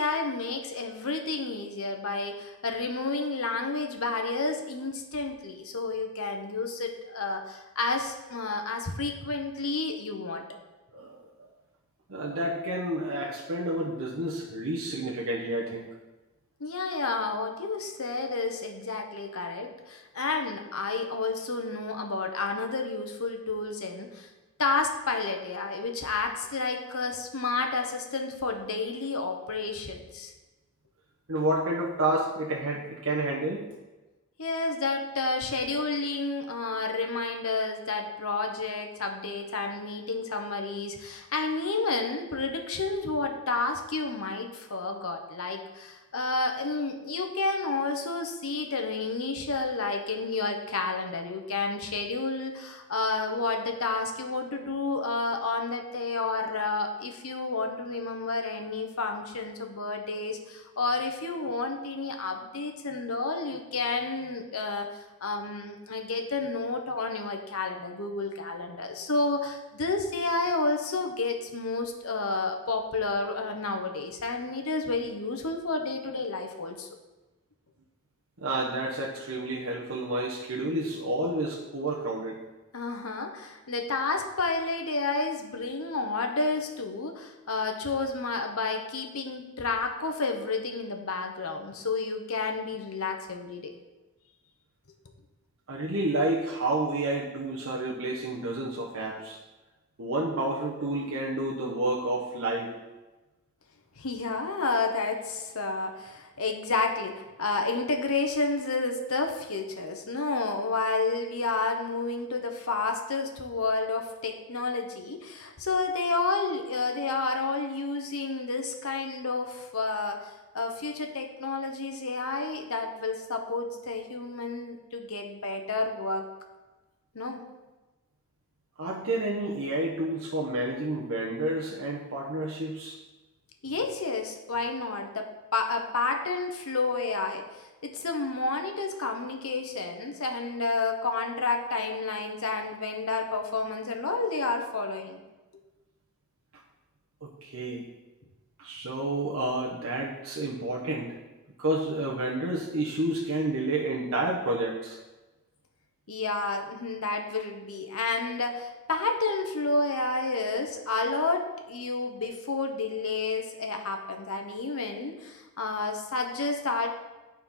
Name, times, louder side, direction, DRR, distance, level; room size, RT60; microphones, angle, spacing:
voice 1, 0.0-10.4 16.6-24.3 24.6-30.3 34.4-76.9 82.7-93.7 104.0-126.2 127.1-127.4 133.6-137.5 137.8-145.2 156.1-166.9, left 3 dB, 75° left, 4 dB, 1.2 m, -30 dB
voice 2, 10.9-11.3 12.1-15.8 31.3-33.6 78.4-82.4 95.7-99.4 100.0-102.7 128.8-133.0 147.2-147.8 148.6-151.1 151.6-155.0, right 1 dB, 65° right, -3 dB, 1.1 m, -30 dB
11.0 x 4.4 x 5.7 m, 1.1 s
head